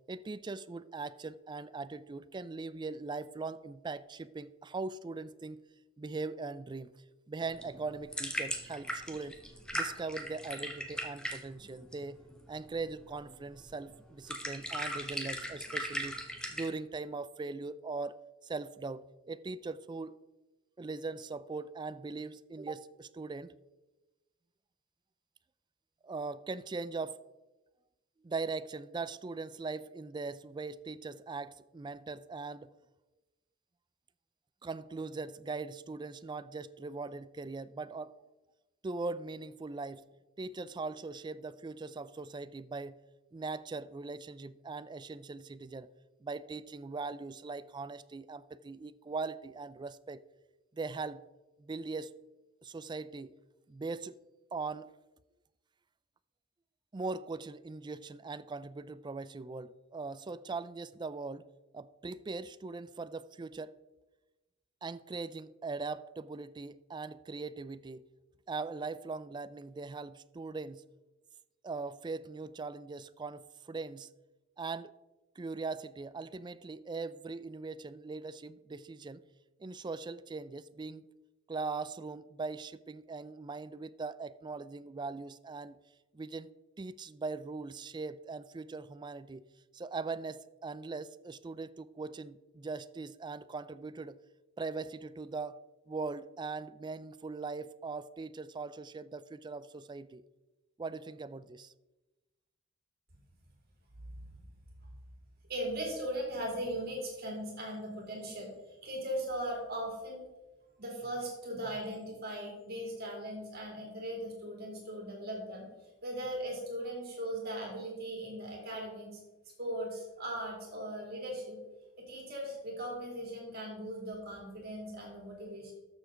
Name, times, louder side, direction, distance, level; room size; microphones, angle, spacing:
voice 1, 0.1-5.6 6.0-6.9 7.3-9.4 9.7-12.2 12.5-16.2 16.5-18.2 18.4-20.2 20.8-23.5 26.0-27.2 28.2-32.7 34.6-38.2 38.8-40.0 40.4-43.0 43.3-45.9 46.2-50.2 50.7-51.2 51.6-52.1 52.6-53.3 53.7-54.2 54.5-54.9 56.9-61.5 61.7-63.7 64.8-68.1 68.5-70.8 71.6-74.1 74.6-74.9 75.4-79.2 79.6-81.0 81.5-85.8 86.1-86.5 86.8-89.4 89.7-94.2 94.6-95.6 95.9-100.2 100.8-101.7, right 4 dB, 20° right, 0.3 m, -40 dB
Dribbling water Edited, 7.4-16.7, equal, 5° left, 1.2 m, -39 dB
voice 2, 105.5-108.5 108.8-110.2 110.8-115.7 116.0-119.2 119.6-121.6 122.0-125.7, right 1 dB, 50° right, 3.3 m, -38 dB
12.5 x 7.0 x 3.8 m
head